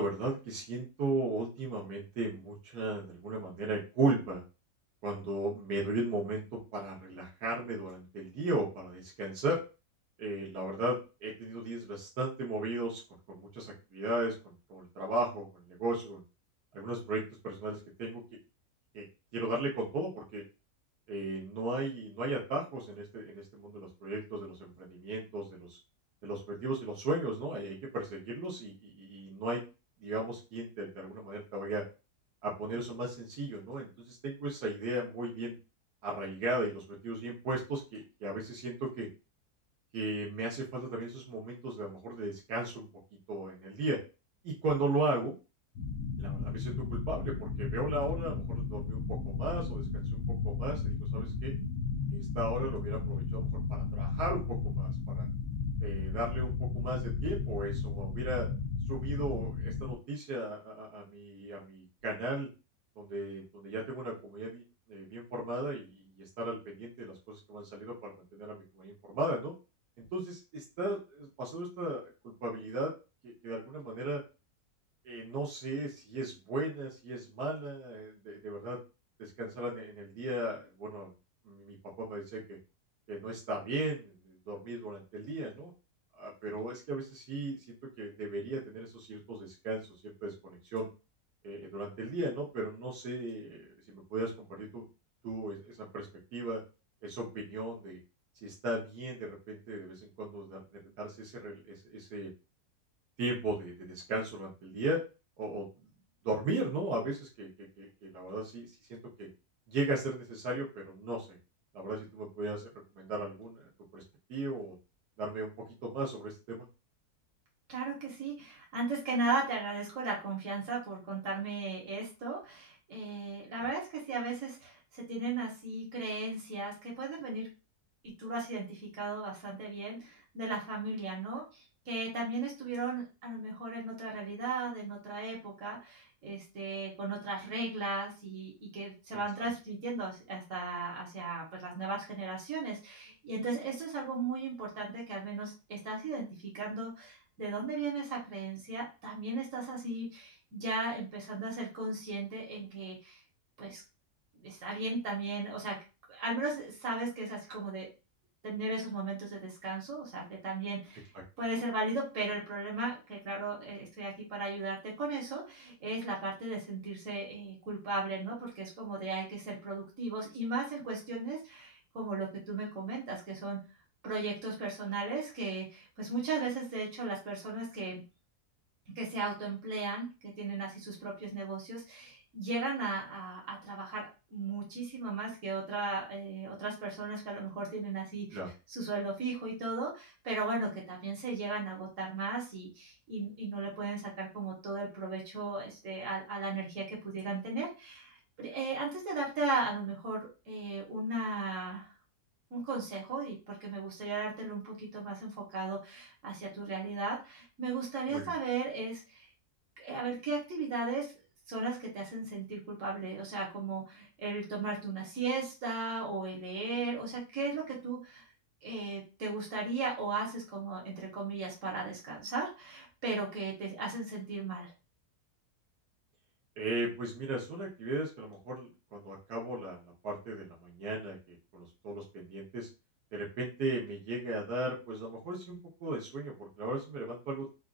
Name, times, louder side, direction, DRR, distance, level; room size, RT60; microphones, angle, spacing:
voice 1, 0.0-4.4 5.0-9.6 10.2-13.0 13.3-16.2 16.7-18.2 18.9-19.0 19.3-20.4 21.1-25.8 26.2-29.6 30.0-31.8 32.4-35.5 36.0-39.1 39.9-42.9 43.3-44.0 44.4-45.3 46.2-51.5 52.1-55.2 55.8-58.5 58.9-62.5 63.0-64.6 64.9-69.5 70.0-72.9 73.2-74.2 75.0-78.8 79.2-81.1 81.4-82.6 83.1-85.7 86.2-90.9 91.4-94.8 95.2-96.1 96.3-96.6 97.0-98.0 98.4-102.3 103.2-105.0 105.4-105.7 106.2-109.3 109.7-111.4 111.7-112.7 112.9-114.0 114.3-114.7 115.2-115.5 115.8-116.6 188.3-188.5 208.1-208.3 226.6-232.7 233.1-237.5, right 2 dB, 85° right, -3 dB, 1.6 m, -36 dB
sound 1, 45.8-60.0, left 5 dB, 70° left, 0.9 m, -34 dB
voice 2, 117.7-127.5 128.2-146.3 146.5-153.2 153.6-153.8 154.4-155.8 156.1-157.9 158.4-161.0 161.4-173.6 174.0-178.0 178.9-188.3 188.7-201.9 202.5-209.3 209.8-211.1 211.5-218.2 218.6-224.7, right 3 dB, 55° right, -3 dB, 1.6 m, -36 dB
5.0 x 2.4 x 2.4 m, 0.30 s
omnidirectional pair, 1.7 m